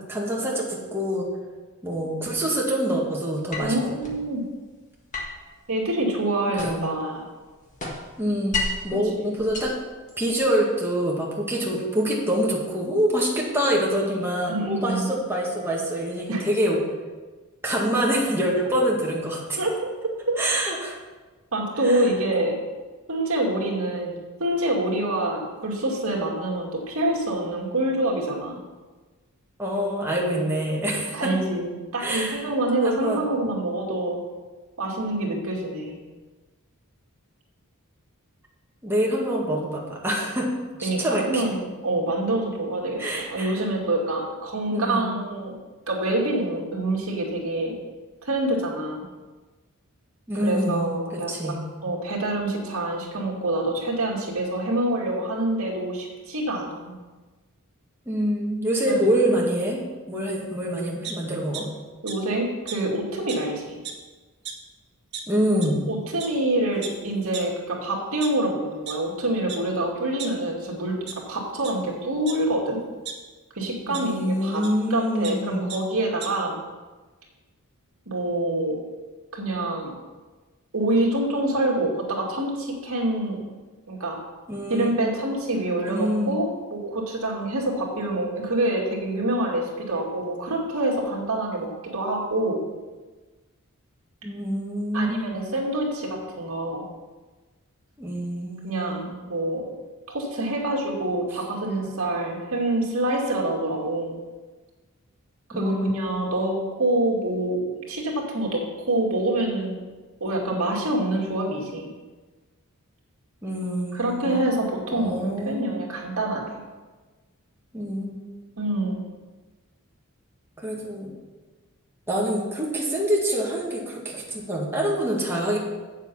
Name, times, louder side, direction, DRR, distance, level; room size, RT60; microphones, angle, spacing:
voice 1, 0.1-1.3 1.8-4.0 6.5-6.9 8.2-9.7 10.2-16.8 17.6-19.6 20.4-21.0 21.8-22.0 29.6-31.3 32.0-32.4 32.8-33.2 38.8-40.5 40.8-41.4 43.0-43.6 44.7-45.1 50.3-51.6 58.1-59.8 60.1-61.7 65.3-65.9 73.9-75.7 84.5-84.9 85.9-86.3 94.2-95.4 98.0-99.1 105.5-106.2 113.4-114.4 114.9-115.8 117.7-118.5 120.6-121.1 122.1-125.6, equal, 10° right, -3 dB, 1.9 m, -26 dB
sound 1, 3.5-4.2 5.1-7.0 7.3-8.9 9.4-10.5, left 3 dB, 35° left, 1.7 m, -33 dB
voice 2, 3.6-4.4 5.7-7.2 14.5-15.1 16.3-16.5 19.6-20.4 21.5-22.6 23.1-28.6 31.1-34.2 34.8-36.0 40.8-45.5 45.9-47.8 48.2-49.1 50.4-57.0 58.9-59.0 59.4-59.5 62.0-63.8 65.9-71.0 71.3-72.8 73.6-74.6 74.9-76.6 78.1-78.8 79.3-80.0 80.7-83.4 83.9-84.2 84.7-92.7 94.9-96.9 98.6-99.7 100.1-104.2 105.5-109.8 110.2-111.9 113.9-116.4 118.6-119.0, right 1 dB, 65° right, -2 dB, 2.4 m, -26 dB
sound 2, 61.0-61.6 62.1-62.2 62.7-62.8 63.3-63.4 63.7-64.0 64.5-64.6 65.1-65.2 65.6-65.7 66.2-66.3 66.8-66.9 67.3-67.4 68.0-68.9 69.5-69.6 69.9-70.7 71.1-71.2 71.6-71.7 72.3-73.1 73.9-74.0 74.6-74.7 75.0-75.3 75.7-75.8 76.1-76.3, right 7 dB, 50° right, 1.2 m, -35 dB
8.2 x 7.4 x 5.5 m, 1.3 s
head